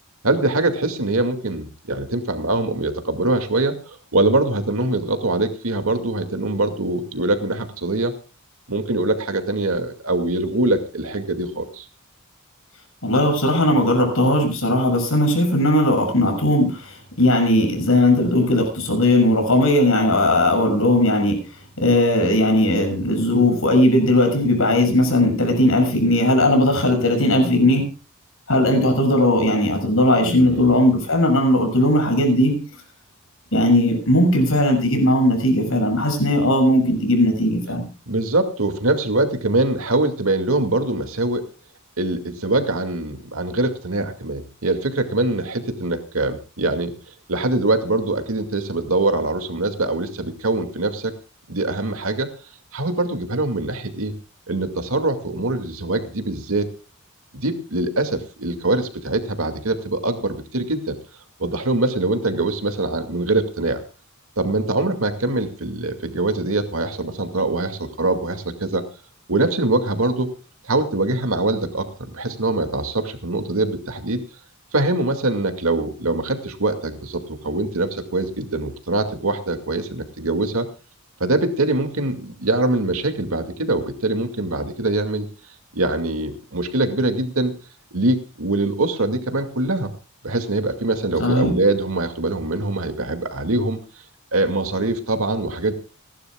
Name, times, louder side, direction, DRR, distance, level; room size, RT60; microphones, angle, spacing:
voice 1, 0.2-8.1 8.7-11.9 30.2-30.7 38.1-41.4 42.0-46.9 47.3-51.1 51.5-52.3 52.7-54.1 54.5-56.7 57.3-61.0 61.4-63.8 64.4-68.9 69.3-70.3 70.6-74.2 74.7-80.7 81.2-85.3 85.7-87.5 87.9-89.9 90.2-93.8 94.3-95.7, right 2 dB, 80° right, 7 dB, 2.3 m, -23 dB
voice 2, 13.0-21.4 21.8-27.9 28.5-32.6 33.5-37.9 91.2-91.6, left 1 dB, 70° left, 4 dB, 6.5 m, -18 dB
29.5 x 12.0 x 2.4 m, 0.33 s
head